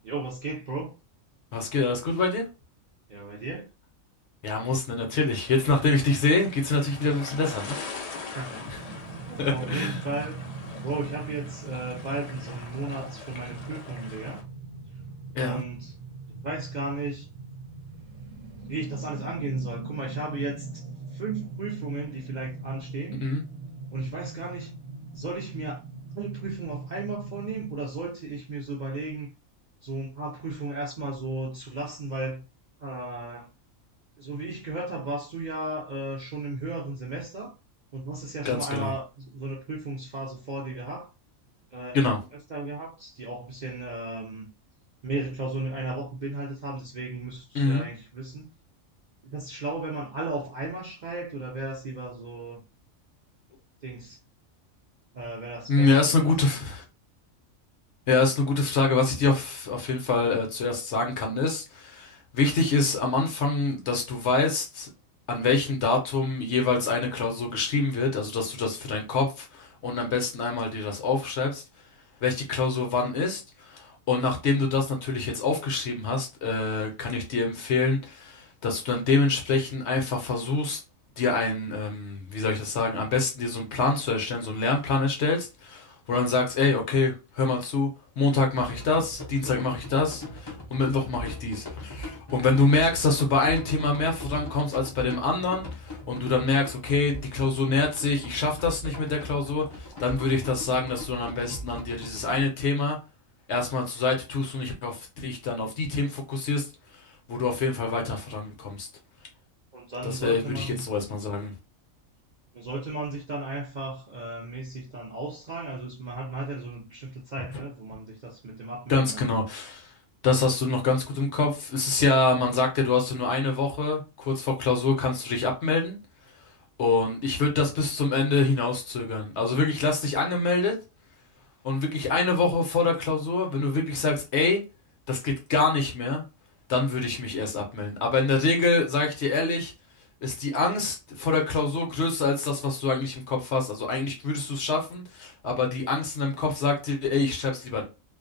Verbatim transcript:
Jo, was geht, Bro? Was geht? Alles gut bei dir? Ja, bei dir? Ja, muss, ne, natürlich. Jetzt, nachdem ich dich sehe, geht's mir natürlich wieder ein bisschen besser. Ne? Auf jeden Fall. Bro, ich habe jetzt äh, bald so einen Monat für meine Prüfung, Digga. Ja. Und ich weiß gar nicht, wie ich das alles angehen soll. Guck mal, ich habe jetzt fünf Prüfungen, die vielleicht anstehen. Mhm. Und ich weiß gar nicht, soll ich mir alle Prüfungen auf einmal vornehmen oder sollte ich mir so überlegen, so ein paar Prüfungen erstmal so zu lassen, weil, äh, so wie ich gehört habe, warst du ja äh, schon im höheren Semester und hast es ja schon Ganz genau. einmal so eine Prüfungsphase vor dir gehabt, äh, Genau. öfter gehabt, die auch ein bisschen ähm, mehrere Klausuren in einer Woche beinhaltet haben, deswegen müsstest du es ja Mhm. eigentlich wissen. Ist das schlau, wenn man alle auf einmal schreibt oder wäre das lieber so Dings, äh, wäre das Ja, besser ist eine gute, so? ja, ist eine gute Frage. Was ich dir auf, auf jeden Fall äh, zuerst sagen kann, ist, wichtig ist am Anfang, dass du weißt, an welchem Datum jeweils eine Klausur geschrieben wird, also dass du das für deinen Kopf und am besten einmal dir das aufschreibst, welche Klausur wann ist. Und nachdem du das natürlich jetzt aufgeschrieben hast, äh, kann ich dir empfehlen, dass du dann dementsprechend einfach versuchst, dir einen, ähm, wie soll ich das sagen, am besten dir so einen Plan zu erstellen, so einen Lernplan erstellst, wo du dann sagst, ey, okay, hör mal zu, Montag mache ich das, Dienstag mache ich das und Mittwoch mache ich dies. Und wenn du merkst, dass du bei einem Thema mehr vorankommst als bei dem anderen und du dann merkst, okay, die Klausur nähert sich, ich schaffe das nicht mit der Klausur, dann würde ich das sagen, dass du dann am besten an dir dieses eine Thema erstmal zur Seite tust und nicht auf dich dann auf die Themen fokussierst, wo du auf jeden Fall weiter vorankommst. Und dann Das wär- sollte würde ich jetzt man, so erstmal sagen. sollte man sich dann einfach äh, mäßig dann austragen, also ist, man hat, man hat ja so eine bestimmte Zeit, ne, wo man sich das mit dem Abmelden Ganz und genau. Das hast du noch ganz gut im Kopf. Es ist ja, man sagt ja, du hast ja nur eine Woche, kurz vor Klausur kannst du dich abmelden. Und ich würde das bis zum Ende hinauszögern. Also wirklich, lass dich angemeldet und wirklich eine Woche vor der Klausur, wenn du wirklich sagst, ey, das geht gar nicht mehr, dann würde ich mich erst abmelden. Aber in der Regel, sage ich dir ehrlich, ist die Angst vor der Klausur größer als das, was du eigentlich im Kopf hast. Also eigentlich würdest du es schaffen, aber die Angst in deinem Kopf sagt dir, ey, ich schreib's lieber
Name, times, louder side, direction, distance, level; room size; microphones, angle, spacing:
voice 1, 0.0-0.9 3.1-3.7 7.0-7.1 8.3-8.7 9.2-10.4 10.7-14.4 15.4-15.9 16.3-17.3 18.7-20.8 21.1-23.2 23.9-24.7 25.1-25.8 26.1-29.3 29.8-32.4 32.8-33.5 34.2-37.5 37.9-41.1 41.7-42.1 42.5-44.5 45.0-48.5 49.2-52.6 53.8-54.2 55.1-56.3 109.7-110.9 112.5-119.3, right 2 dB, 50° right, 0.6 m, -35 dB
voice 2, 1.5-2.5 4.4-7.8 8.7-8.8 9.4-10.0 15.3-15.6 23.2-23.4 38.4-38.9 41.9-42.2 47.5-47.9 55.7-56.8 58.1-64.9 65.3-71.6 72.2-80.8 81.2-87.9 88.2-103.0 103.5-106.7 107.3-108.9 110.0-111.5 118.9-119.9 120.2-126.0 126.8-130.8 131.6-134.6 135.1-136.2 136.7-139.7 140.2-147.9, left 3 dB, 65° left, 0.9 m, -25 dB
sound 1, 5.3-14.4, left 4 dB, 80° left, 0.3 m, -42 dB
sound 2, 8.5-27.7, right 3 dB, 75° right, 0.9 m, -41 dB
sound 3, 88.5-102.4, left 1 dB, 30° left, 0.5 m, -40 dB
2.4 x 2.0 x 2.5 m
omnidirectional pair, 1.4 m